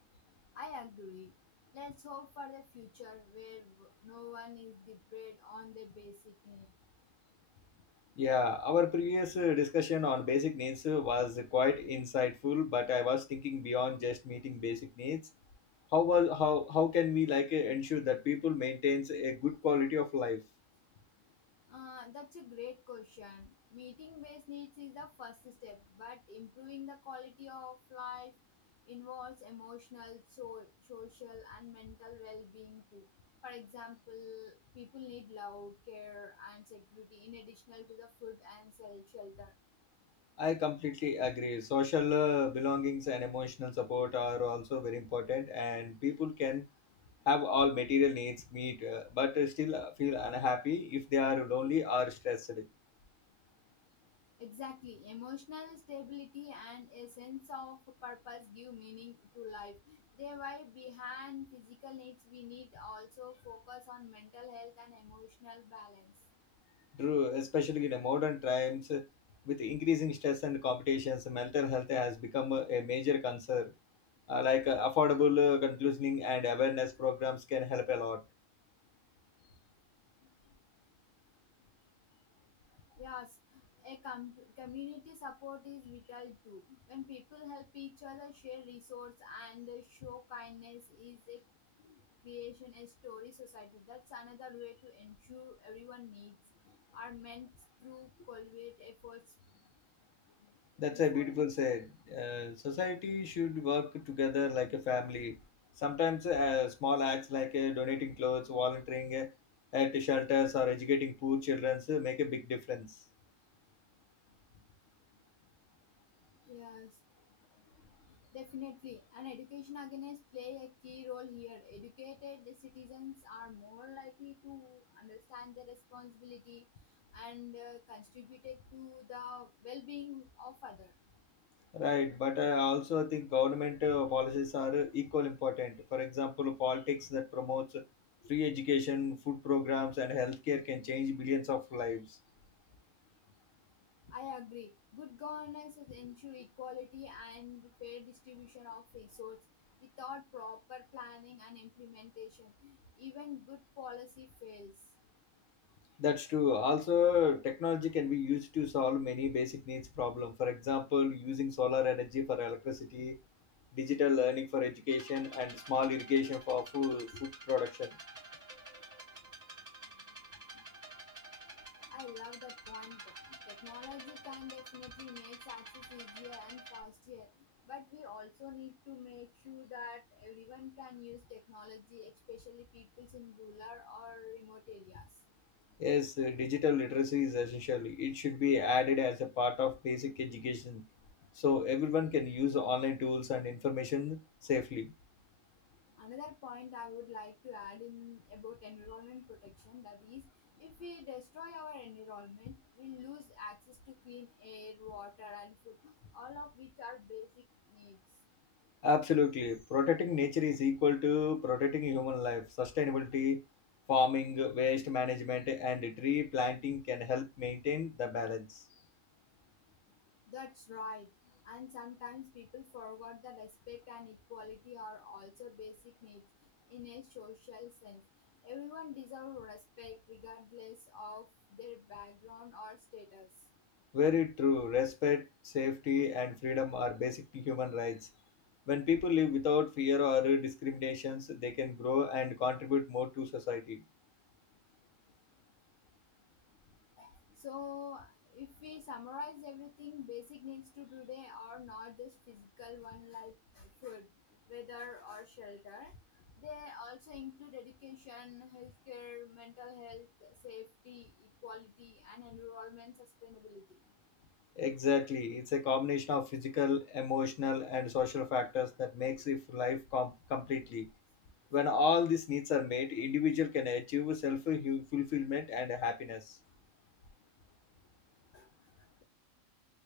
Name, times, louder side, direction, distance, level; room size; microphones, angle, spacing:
voice 1, 0.6-1.3 1.7-6.7 21.7-28.3 28.9-33.1 33.4-39.5 54.4-66.1 83.0-91.4 91.8-92.0 92.2-96.4 96.9-97.5 97.8-99.2 100.9-101.3 116.5-117.0 118.3-126.7 127.1-130.9 144.1-149.4 149.8-154.8 170.0-170.1 170.5-170.6 171.9-177.3 177.7-185.0 196.0-200.2 200.6-207.4 207.7-208.0 220.3-221.1 221.4-226.2 226.7-228.0 228.4-233.3 247.0-247.1 247.4-254.1 254.5-255.9 256.4-263.7 278.3-278.5 278.8-279.0, left 8 dB, 55° left, 0.7 m, -47 dB
voice 2, 8.2-15.2 15.9-20.4 40.4-46.6 47.3-52.7 66.9-69.0 69.4-73.7 74.3-78.2 100.8-105.4 105.8-109.3 109.7-113.0 131.7-137.8 138.3-142.2 156.0-163.2 163.7-167.9 185.8-190.8 191.4-194.9 208.8-213.4 213.9-218.6 233.9-238.1 238.7-243.8 264.6-270.9 271.5-276.4, left 7 dB, 80° left, 1.1 m, -32 dB
Synthetic Pluck (delay), 164.9-176.8, right 2 dB, 15° right, 1.3 m, -51 dB
3.4 x 2.5 x 3.1 m
omnidirectional pair, 1.3 m